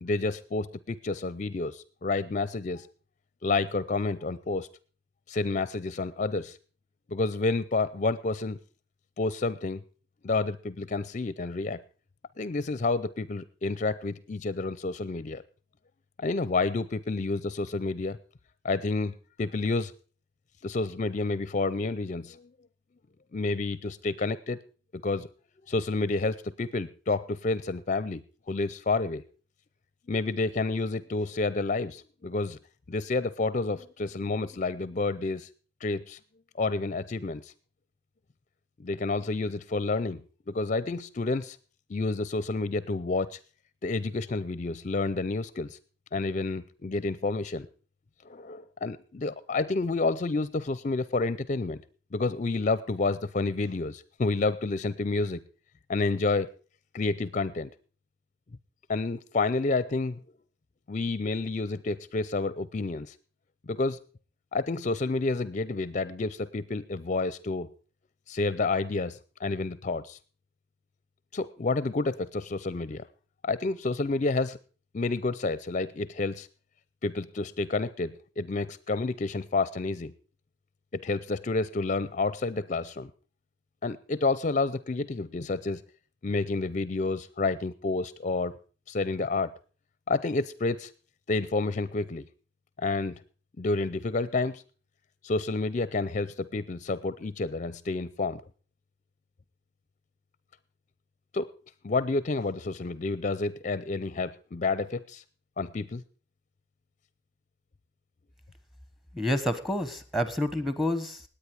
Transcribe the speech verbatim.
They just post the pictures or videos, write messages, like or comment on post, send messages on others. Because when pa- one person posts something, the other people can see it and react. I think this is how the people interact with each other on social media. And you know, why do people use the social media? I think people use the social media maybe for main reasons, maybe to stay connected, because social media helps the people talk to friends and family who lives far away. Maybe they can use it to share their lives, because they share the photos of special moments like the birthdays, trips, or even achievements. They can also use it for learning, because I think students use the social media to watch the educational videos, learn the new skills, and even get information. And they, I think we also use the social media for entertainment, because we love to watch the funny videos, we love to listen to music and enjoy creative content. And finally, I think we mainly use it to express our opinions, because I think social media is a gateway that gives the people a voice to share the ideas and even the thoughts. So, what are the good effects of social media? I think social media has many good sides. Like it helps people to stay connected. It makes communication fast and easy. It helps the students to learn outside the classroom. And it also allows the creativity, such as making the videos, writing posts, or sharing the art. I think it spreads the information quickly. And during difficult times, social media can help the people support each other and stay informed. So, what do you think about the social media? Does it and any have bad effects on people? Yes, of course, absolutely. Because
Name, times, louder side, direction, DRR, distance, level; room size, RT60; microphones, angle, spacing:
voice 1, 0.0-2.9 3.4-4.7 5.3-6.6 7.1-8.6 9.2-9.8 10.2-11.8 12.4-15.4 16.2-18.2 18.6-19.1 19.4-19.9 20.6-22.5 23.3-24.6 24.9-25.3 25.7-29.2 30.1-32.6 32.9-35.5 35.8-36.2 36.6-37.5 38.8-40.2 40.5-41.6 41.9-43.4 43.8-45.8 46.1-47.7 48.3-51.8 52.1-55.4 55.9-56.5 56.9-57.7 58.9-60.2 60.9-63.1 63.6-64.0 64.5-67.7 68.3-70.2 71.3-73.1 73.4-74.6 74.9-76.5 77.0-80.1 80.9-83.1 83.8-85.8 86.2-88.5 88.9-89.5 90.1-90.9 91.3-92.2 92.8-93.2 93.6-94.6 95.2-98.4 101.3-101.5 101.8-105.2 105.6-106.0, left 3 dB, 40° left, 17 dB, 0.5 m, -29 dB
voice 2, 109.1-111.2, left 1 dB, ahead, 12 dB, 1.3 m, -28 dB
19.5 x 8.8 x 4.7 m, 0.38 s
head